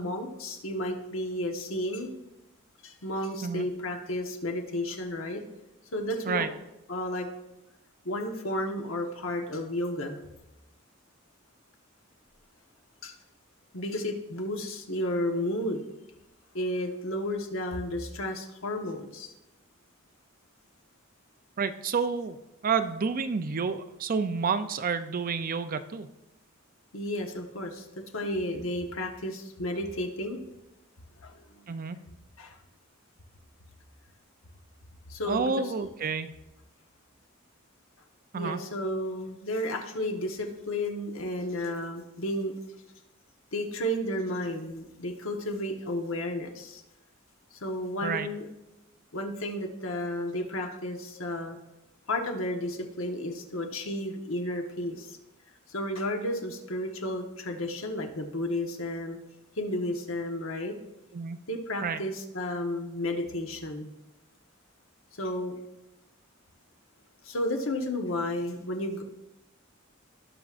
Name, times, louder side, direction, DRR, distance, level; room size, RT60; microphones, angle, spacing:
voice 1, 0.0-2.1 2.8-5.4 5.9-6.5 6.9-7.3 8.0-10.2 13.0-13.2 13.7-15.8 16.5-19.3 26.9-27.8 28.1-30.4 31.2-31.7 32.4-32.5 35.1-35.5 38.3-42.5 43.5-46.8 47.6-48.5 49.1-51.6 52.1-55.2 55.7-59.2 59.6-60.8 61.5-63.9 65.2-65.5 67.2-69.0, left 1 dB, 70° left, 3 dB, 1.3 m, -32 dB
voice 2, 21.6-22.4 22.6-26.1 31.7-32.0 35.3-36.3 38.3-38.6 48.0-48.3 61.1-61.4 61.8-62.0, right 5 dB, 45° right, 11 dB, 0.5 m, -29 dB
17.5 x 6.0 x 2.5 m, 0.94 s
head